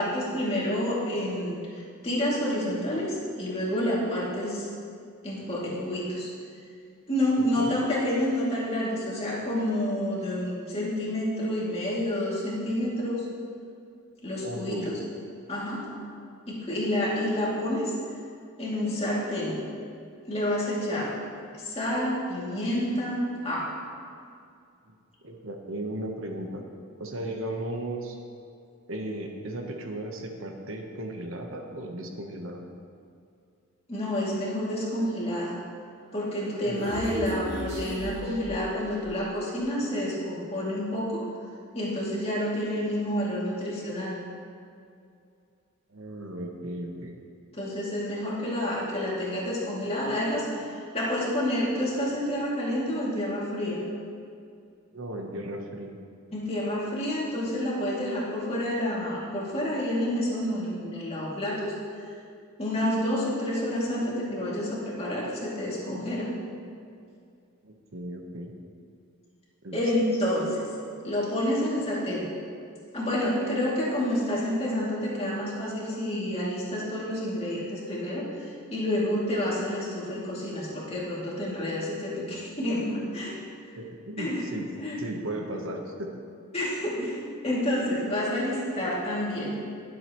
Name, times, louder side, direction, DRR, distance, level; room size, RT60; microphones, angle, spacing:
voice 1, 0.0-4.7 5.2-6.3 7.1-13.2 14.2-15.0 15.5-15.9 16.5-17.9 18.6-19.6 20.3-21.1 21.5-23.7 33.9-35.6 36.1-41.2 41.7-44.1 47.5-53.8 56.3-61.7 62.6-66.3 69.7-70.6 71.0-72.2 72.9-83.4 84.2-84.4 84.8-85.0 86.5-87.2 87.4-89.5, left 1 dB, 30° left, -6 dB, 2.6 m, -29 dB
voice 2, 14.4-15.0 24.8-24.9 25.2-26.6 27.0-28.2 28.9-32.6 36.6-36.8 45.9-47.1 54.9-56.0 67.6-68.5 69.6-69.8 82.1-82.4 83.8-84.6 85.0-86.2, right 1 dB, 65° right, 3 dB, 1.1 m, -36 dB
Human voice, 36.2-39.2, equal, 35° right, 2.7 m, -36 dB
20.5 x 7.8 x 3.1 m, 2.4 s
head